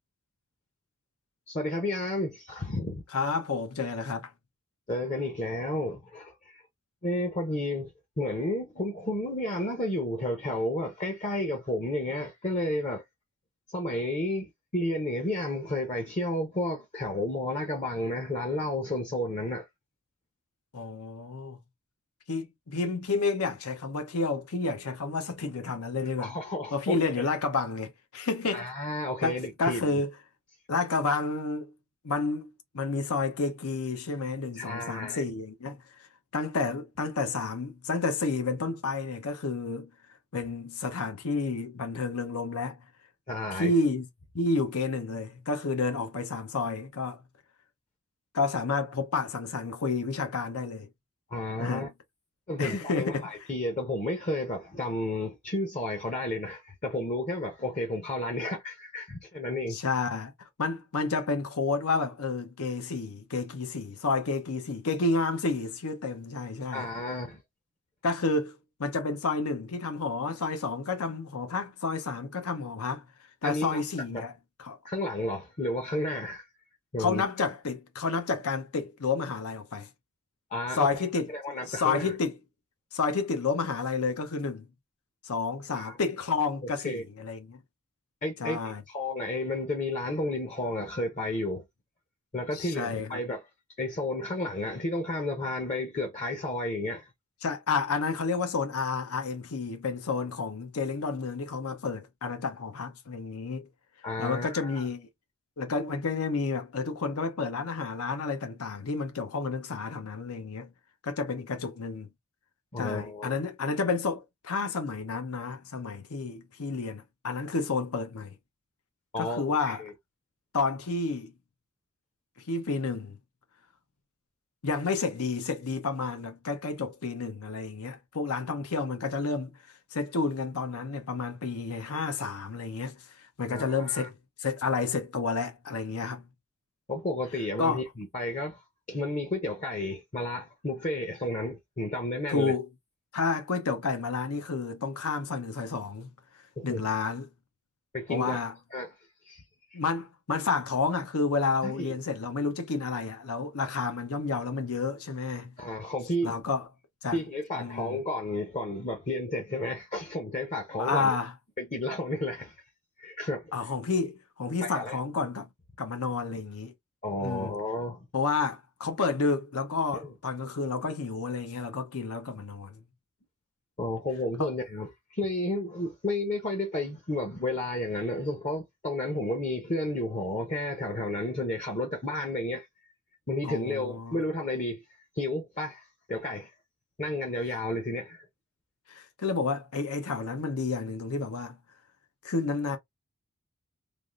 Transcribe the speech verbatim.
สวัสดีครับพี่อาร์มครับผมเจอกันนะครับเจอกันอีกแล้วนี่พอดีเหมือนคุ้นๆว่าพี่อาร์มน่าจะอยู่แถวๆแบบใกล้ๆกับผมอย่างเงี้ยก็เลยแบบสมัยเรียนอย่างเงี้ยพี่อาร์มเคยไปเที่ยวพวกแถวมอลาดกระบังไหมร้านเหล้าโซนๆนั้นอ่ะอ๋อพี่พี่พี่ไม่อยากใช้คำว่าเที่ยวพี่อยากใช้คำว่าสถิตอยู่แถวนั้นเลยดีกอ๋อว่าเพราะโอพี่เรียนอยู่เคลาดกระบังไง อ่าโอเคก็เด็กถิ่นก็คือลาดกระบังมันมันมีซอยเกกีใช่ไหมหนึ่งใชสองสามสี่่อย่างเงี้ยตั้งแต่ตั้งแต่สามตั้งแต่สี่เป็นต้นไปเนี่ยก็คือเป็นสถานที่บันเทิงเริงรมย์และใช่พี่พี่อยู่เกหนึ่งเลยก็คือเดินออกไปสามซอยก็ก็สามารถพบปะสังสรรค์คุยวิชาการได้เลยอ่นะฮะ าเห็นไปมาหลายทีแต่ผมไม่เคยแบบจำชื่อซอยเขาได้เลยนะแต่ผมรู้แค่แบบโอเคผมเข้าร้านเนี้ยแค่นั้นเองใช่ มันมันจะเป็นโค้ดว่าแบบเออเกสี่เกกีสี่ซอยเกกีสี่เกกีงามสี่ชื่อเต็มใช่ใช่อ่าก็คือมันจะเป็นซอยหนึ่งที่ทำหอซอยสองก็ทำหอพักซอยสามก็ทำหอพักแต่อันนี้ซอยสี่นับจากแบบอ่ะเขาข้างหลังเหรอหรือว่าข้างหน้าอืเขาม นับจากติดเขานับจากการติดรั้วมหาลัยออกไปอ่าซโอเคอยที่ติดแสดงว่านับจากซอข้างหน้ายที่ติดซอยที่ติดรั้วมหาลัยเลยก็คือหนึ่งสองสามติดคลองโอเคกระสี่อะไรอย่างเงี้ยไอ้ใช่ไอ้ติดคลองอ่ะไอ้มันจะมีร้านตรงริมคลองอ่ะเคยไปอยู่แล้วก็ที่เหลืใช่อผมครับ ไปแบบไอ้โซนข้างหลังอ่ะที่ต้องข้ามสะพานไปเกือบท้ายซอยอย่างเงี้ยใช่อ่าอันนั้นเขาเรียกว่าโซน R อาร์ เอ็น ที เป็นโซนของเจเล้งดอนเมืองที่เขามาเปิดอาณาจักรหอพักอะไรอย่างนี้อ่แล้วมันก็จะามีแล้วก็มันก็จะมีแบบเออทุกคนก็ไปเปิดร้านอาหารร้านอะไรต่างๆที่มันเกี่ยวข้องกับนักศึกษาแถวนั้นอะไรอย่างเงี้ยก็จะเป็นอีกกระจุกหนึ่งอ๋อใช่อันนั้นอันนั้นจะเป็นโซนถ้าสมัยนั้นนะสมัยที่พี่เรียนอะอันนั้นคือโซนเปิดใหม่อ๋อก็คือว่าโอเคตอนที่พี่ปีหนึ่ง ยังไม่เสร็จดีเสร็จดีประมาณแบบใกล้ๆจบปีหนึ่งอะไรอย่างเงี้ยพวกร้านท่องเที่ยวมันก็จะเริ่มเซ็ตจูนกันตอนนั้นเนี่ยประมาณปีห้าสามอะไรเงี้ยมันก็จะเริ่มอ่าเซ็ตเซ็ตอะไรเสร็จตัวแล้วอะไรเงี้ยครับเพราะปกติอะบาก็งทีผมไปก็มันมีก๋วยเตี๋ยวไก่มะระบุฟเฟ่ต์ตรงนั้นผมจำได้แม่นเลยถูกถ้าก๋วยเตี๋ยวไก่มะระนี่คือต้องข้ามซอยหนึ่งซอยสองโอ้โหหนึ่งร้านไปเพราะว่ากินบ่อยมากมันมันฝากท้องอ่ะคือเวลาเราใช่เรียนเสร็จเราไม่รู้จะกินอะไรอ่ะแล้วราคามันย่อมเยาแล้วมันเยอะใช่ไหมอ่าของพี่ เราก็จะพี่ใช้ฝาอืม กท้องก่อนก่อนแบบเรียนเสร็จใช่ไหมผมใช้ฝากท้องอ่าก่อนไปกินเหล้านี่แหละครับอ่าของพี่ของพี่ฝากท้ไปอะไรองก่อนกับกับมานอนอะไรอย่างนี้อ๋ออืมเพราะว่าเขาเปิดดึกแล้วก็ตอนกลางคืนเราก็หิวอะไรเงี้ยเราก็กินแล้วกลับมานอนอ๋อของผมก็ส่วนใหญ่ครับไม่ไม่ไม่ค่อยได้ไปแบบเวลาอย่างนั้นอะเพราะตรงนั้นผมก็มีเพื่อนอยู่หอแค่แถวแถวนั้นส่วนใหญ่ขับรถจากบ้านอะไรเงี้ยบางทีอ๋อถึงเร็วไม่รู้ทำอะไรดีหิวไปเดี๋ยวไก่นั่งกันยาวๆเลยทีเนี้ยก็เลยบอกว่าไอ้ไอ้แถวนั้นมันดีอย่างหนึ่งตรงที่แบบว่าคือนาน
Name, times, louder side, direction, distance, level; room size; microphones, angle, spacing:
voice 1, 1.5-3.0 4.9-6.6 7.0-7.9 8.2-13.0 13.7-19.7 26.2-27.0 28.5-30.0 34.5-35.3 43.3-43.7 51.3-51.9 52.5-59.8 66.7-67.4 73.4-73.8 74.1-74.2 74.8-76.5 76.9-77.3 80.5-80.9 81.3-82.2 85.7-86.0 86.8-87.0 88.2-91.6 92.3-93.4 93.8-97.1 104.0-104.8 112.7-113.3 119.1-119.9 133.5-134.1 136.9-138.6 138.9-142.5 146.6-146.9 147.9-148.4 148.7-148.9 149.2-149.4 149.7-149.8 151.6-152.0 155.6-156.3 157.1-161.1 161.6-162.5 163.0-163.5 164.6-165.0 167.0-168.0 170.0-170.1 173.8-182.7 183.3-184.8 185.2-186.5 187.0-188.3, left 1 dB, 35° left, 0.6 m, -32 dB
voice 2, 3.1-4.3 20.7-21.6 22.3-26.3 26.7-28.7 29.2-30.1 30.7-31.7 32.0-35.8 36.3-39.9 40.3-42.8 43.5-44.1 44.3-47.2 48.3-50.9 51.6-51.9 52.6-53.3 59.7-60.3 60.6-66.9 68.0-73.0 73.4-74.3 74.6-74.8 77.0-79.9 80.8-81.3 81.7-82.3 82.9-84.7 85.2-87.6 88.4-88.8 92.5-93.2 97.4-103.7 104.2-105.1 105.6-110.7 111.0-112.1 112.8-118.3 119.2-119.8 120.5-121.3 122.5-123.1 124.6-129.5 129.9-133.0 133.4-134.1 134.4-136.2 137.6-137.8 142.3-142.6 143.1-146.1 146.6-147.3 148.1-148.5 149.7-155.5 156.2-156.7 157.0-157.2 157.6-158.0 160.8-161.3 163.5-165.5 165.8-166.7 167.2-167.5 168.1-172.8 174.4-174.5 183.4-184.2 188.9-191.6 192.2-192.8, left 4 dB, 85° left, 0.7 m, -30 dB
3.4 x 2.4 x 2.4 m
head